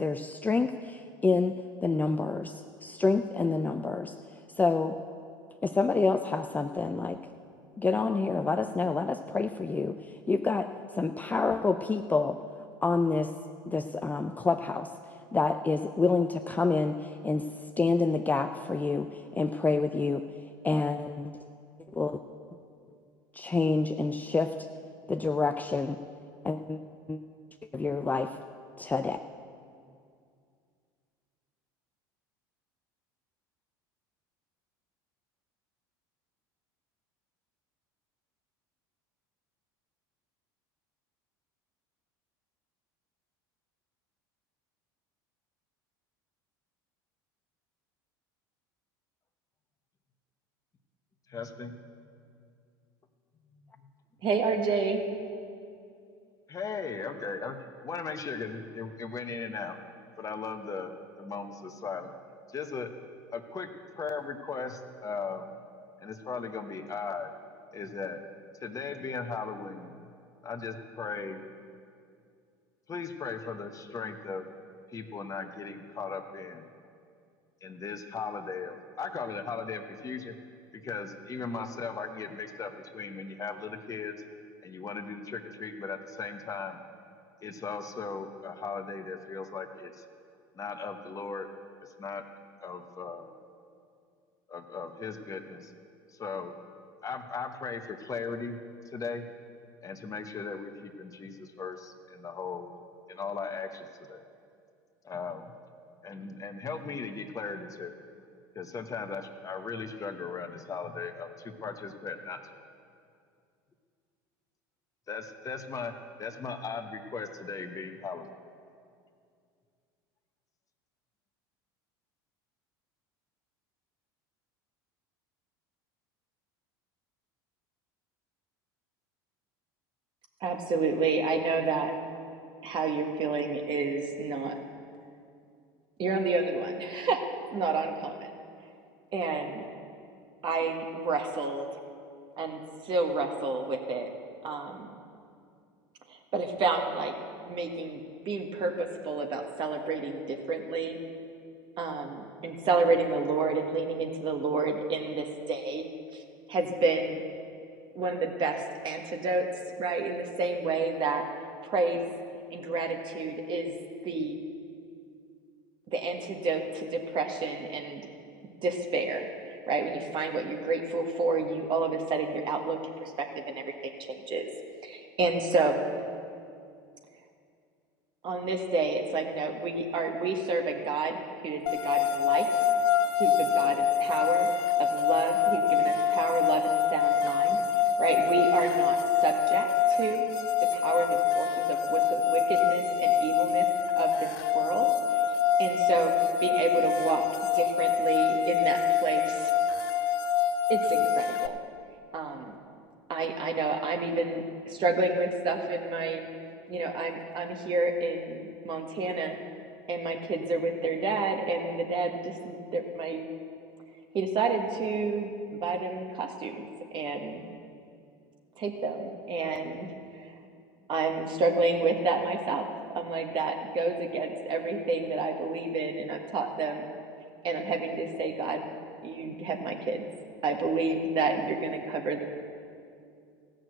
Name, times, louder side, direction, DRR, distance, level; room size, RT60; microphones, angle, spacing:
voice 1, 0.0-4.1 4.6-5.0 5.6-7.2 7.8-10.0 10.3-10.7 10.9-12.4 12.8-13.3 13.7-14.9 15.3-17.5 17.8-19.1 19.3-20.2 20.6-21.3 21.9-22.2 23.3-24.5 25.1-26.0 26.4-26.8 27.1-27.2 27.7-28.4 28.8-29.2, left 4 dB, 15° left, 7 dB, 0.4 m, -28 dB
voice 2, 51.3-51.8 53.5-53.6 56.5-59.8 60.2-62.1 62.5-62.9 63.3-63.7 64.0-65.5 66.0-67.3 67.7-68.2 68.6-70.0 70.4-71.4 72.9-74.5 74.9-76.7 77.6-80.4 80.7-84.2 84.6-86.8 87.4-90.0 90.5-91.5 91.8-92.2 92.6-93.3 94.5-95.7 96.1-96.5 97.0-98.6 98.9-99.3 99.8-102.7 103.1-104.2 105.0-105.5 106.0-107.9 108.5-112.4 115.1-118.3, left 5 dB, 30° left, 7 dB, 1.0 m, -37 dB
voice 3, 54.2-55.0 130.4-131.9 132.6-134.5 136.0-137.2 137.5-138.3 139.1-139.6 140.4-141.7 142.4-144.1 144.4-144.9 146.1-147.1 147.5-148.0 148.2-151.0 151.8-155.8 156.1-156.2 156.5-157.2 157.9-159.5 159.8-161.2 161.6-162.1 162.5-163.8 164.0-164.3 165.9-168.0 168.6-174.5 174.8-175.8 178.2-181.2 181.4-182.5 183.2-184.5 184.8-187.6 188.0-190.2 190.7-193.7 194.0-195.2 195.6-196.1 196.4-197.2 197.5-199.5 200.7-201.6 202.1-202.5 203.1-206.2 206.7-209.4 209.9-213.2 214.1-216.7 216.9-217.4 218.6-219.9 220.2-220.3 220.9-222.7 222.9-226.8 227.4-228.7 229.0-230.0 230.4-232.3, right 3 dB, 45° right, 4 dB, 1.5 m, -30 dB
sound 1, 181.7-201.5, left 8 dB, 75° left, 0.7 m, -25 dB
15.5 x 6.5 x 7.7 m, 2.3 s
hypercardioid pair, 80°, 11 cm